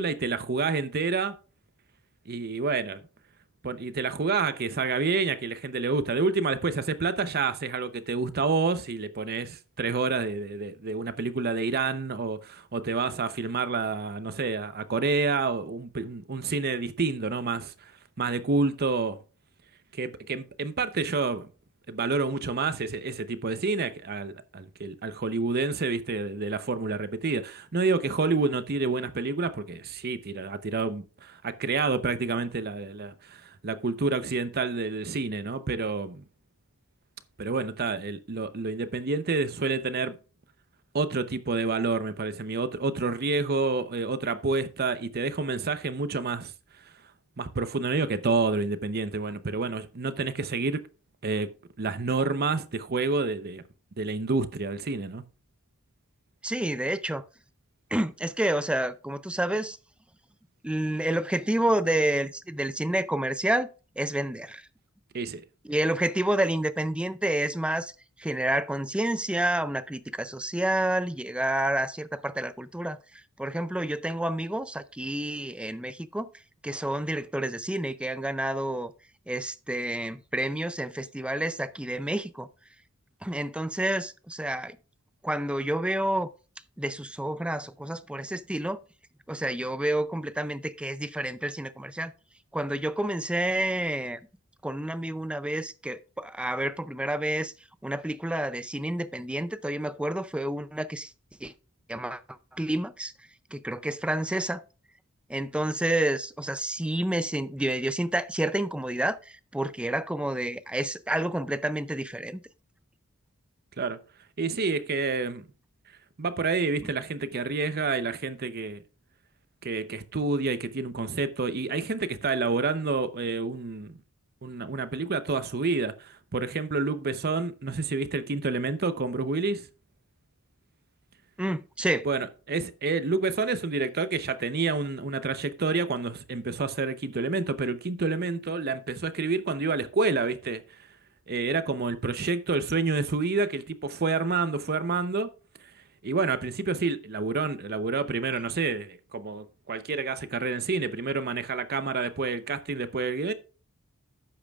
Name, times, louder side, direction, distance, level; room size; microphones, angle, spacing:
voice 1, 0.0-1.3 2.3-3.0 3.6-17.9 18.2-19.2 19.9-21.5 21.9-36.2 37.4-40.2 40.9-46.5 47.4-50.8 51.2-51.5 51.8-53.6 54.0-55.2 65.1-65.4 113.8-114.0 114.4-115.5 116.2-118.8 119.6-124.0 124.4-129.7 132.0-140.6 141.3-145.3 146.0-153.3, right 4 dB, 45° right, 0.7 m, -28 dB
voice 2, 56.4-57.2 57.9-59.8 60.6-63.7 64.0-64.6 65.6-67.9 68.2-73.0 73.4-76.3 76.6-78.9 79.3-82.5 83.2-84.8 85.2-86.3 86.8-88.8 89.3-92.1 92.5-94.2 94.6-97.5 97.8-101.1 101.4-101.5 101.9-102.2 102.5-103.1 103.5-104.6 105.3-112.4 131.4-132.1, right 1 dB, 5° right, 0.4 m, -29 dB
11.5 x 8.6 x 2.4 m
head